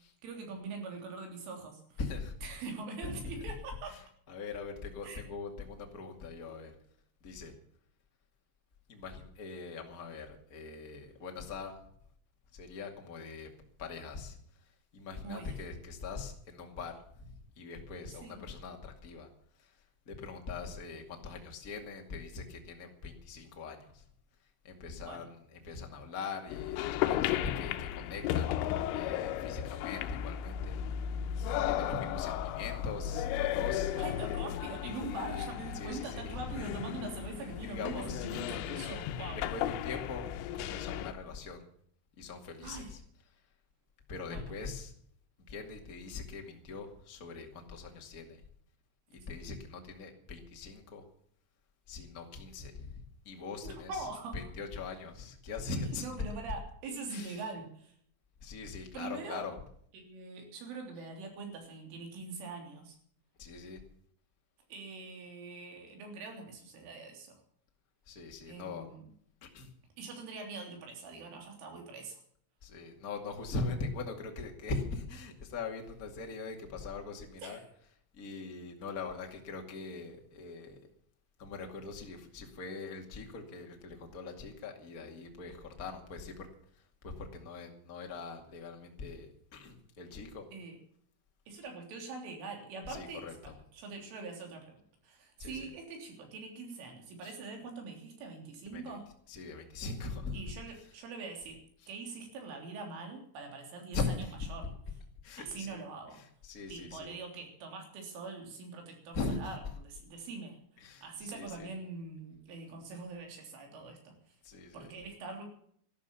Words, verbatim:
Creo que combinan con el color de mis ojos. No, mentira. A ver, a ver, tengo, tengo, tengo una pregunta yo, a ver. Dice, imagine, eh, vamos a ver, eh, bueno, está, sería como de parejas. Imagínate que, que estás en un bar y ves pues a una sí. persona atractiva. Le preguntas eh, cuántos años tiene, te dice que tiene veinticinco años. Empiezan, bueno. empiezan a hablar y que, que conectan eh, físicamente, igualmente. Tienen los mismos sentimientos. Ay, tan rápido, en un bar, ya me di cuenta tan rápido tomando una cerveza que tiene. Digamos, después de un tiempo comienzan una relación y son felices. Ay. Pero después viene y te dice que mintió sobre cuántos años tiene. Y te dice que no tiene veinticinco, sino quince. Y vos tenés no. veintiocho años. ¿Qué haces? No, pero para, eso es ilegal. Sí, sí, claro, Primero, claro. Eh, yo creo que me daría cuenta si tiene quince años. Sí, sí. Eh, no creo que me suceda eso. Sí, sí, eh, no. Y yo tendría miedo de ir presa. Digo, no, ya está, voy presa. Sí, no, no, justamente, bueno, creo que, que estaba viendo una serie de que pasaba algo similar. Y no, la verdad que creo que... Eh, no me recuerdo si, si fue el chico el que, el que le contó a la chica y de ahí pues cortaron, pues sí, por, pues porque no, no era legalmente el chico. Eh, es una cuestión ya legal y aparte, sí, correcto. yo, te, yo le voy a hacer otra pregunta. Sí, si sí. este chico tiene quince años y parece de cuánto me dijiste, veinticinco. Sí, de veinticinco. Y yo, yo le voy a decir, ¿qué hiciste en la vida mal para parecer diez años mayor? Así sí. no lo hago. Sí, tipo, sí, le sí. digo que tomaste sol sin protector solar. Decime. Así sí, saco sí. también eh, consejos de belleza de todo esto. Sí, Porque sí. él está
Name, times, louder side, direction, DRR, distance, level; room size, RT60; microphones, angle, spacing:
voice 1, 0.2-2.0 2.4-4.0 5.0-5.2 15.2-15.6 18.1-18.4 25.0-25.3 31.5-31.8 34.0-39.4 42.6-42.9 44.2-44.5 53.6-54.4 56.0-57.9 58.9-59.4 59.9-63.0 64.7-67.3 68.5-69.0 70.0-72.2 77.4-77.6 90.5-90.8 91.5-93.2 93.7-94.8 95.0-99.1 100.3-101.6 101.9-104.7 105.4-106.2 106.7-109.6 109.8-110.6 111.0-114.1 114.7-115.4, right 4 dB, 75° right, 3 dB, 5.8 m, -43 dB
voice 2, 2.0-2.3 3.0-3.4 3.9-4.0 4.3-6.7 7.2-7.5 8.9-11.8 12.5-13.5 13.8-14.4 14.9-19.3 19.6-19.8 20.0-24.0 24.6-28.6 28.9-30.8 31.3-34.0 34.8-36.8 37.6-38.3 39.3-40.3 40.5-41.6 42.2-43.0 44.1-44.9 45.5-48.4 49.1-51.0 51.9-54.1 54.3-56.1 57.1-57.4 58.4-59.6 63.4-63.8 68.0-68.9 69.4-69.7 72.6-77.6 78.1-80.8 81.4-86.5 87.0-90.5 92.9-93.5 95.4-95.7 97.2-97.3 98.6-99.0 99.3-100.4 103.9-104.4 104.6-104.7 105.2-105.8 106.1-107.2 109.1-109.6 110.8-111.7 114.4-114.9, left 4 dB, 45° left, 2 dB, 1.1 m, -41 dB
sound 1, 26.5-41.1, left 11 dB, 85° left, 3.4 m, -35 dB
14.0 x 12.0 x 7.0 m, 0.63 s
omnidirectional pair, 5.7 m